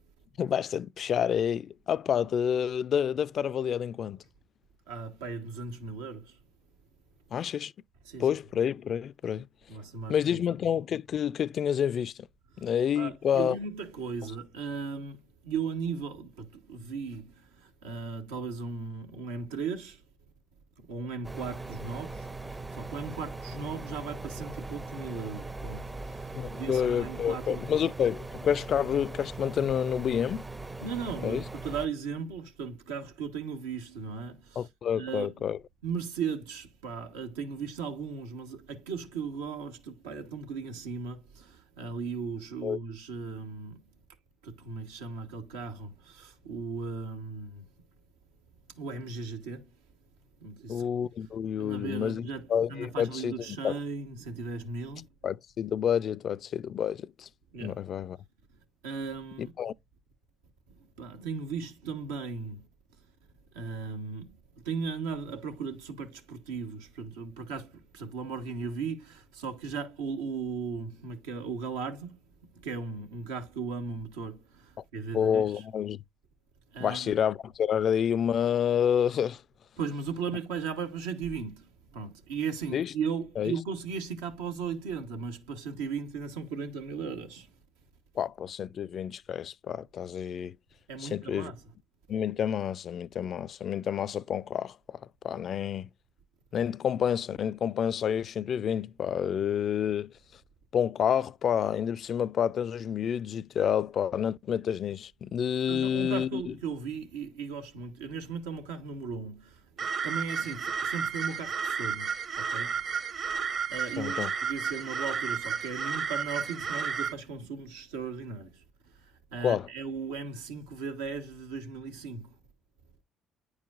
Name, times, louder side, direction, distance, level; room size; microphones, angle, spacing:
voice 1, 0.4-4.2 7.3-7.7 8.2-9.5 10.1-12.3 12.6-13.6 26.3-30.5 31.2-31.4 34.6-35.6 42.6-42.8 50.7-53.3 53.6-53.8 55.2-57.3 57.6-58.2 59.4-59.7 75.1-76.0 76.8-79.4 82.7-82.9 83.4-83.6 88.2-90.6 91.0-91.5 92.1-95.0 95.2-95.9 96.5-100.1 100.7-106.5 114.0-114.3 119.4-119.7, left 8 dB, 55° left, 0.4 m, -29 dB
voice 2, 4.9-6.4 8.0-8.3 9.7-10.4 12.5-12.7 12.9-20.0 20.8-27.8 30.8-34.7 34.9-35.4 35.8-43.8 44.4-47.6 48.8-49.7 50.4-50.9 51.6-55.1 57.5-57.8 58.8-59.5 61.0-62.7 63.5-64.4 64.6-72.2 72.5-75.6 76.7-77.1 79.8-87.5 90.9-91.6 105.7-112.8 113.3-113.4 113.7-122.4, right 5 dB, 85° right, 1.3 m, -37 dB
sound 1, 21.2-31.9, right 3 dB, 15° right, 0.6 m, -40 dB
sound 2, 109.8-117.1, right 6 dB, 55° right, 1.5 m, -32 dB
9.8 x 4.7 x 2.5 m
hypercardioid pair, 60°, 0 cm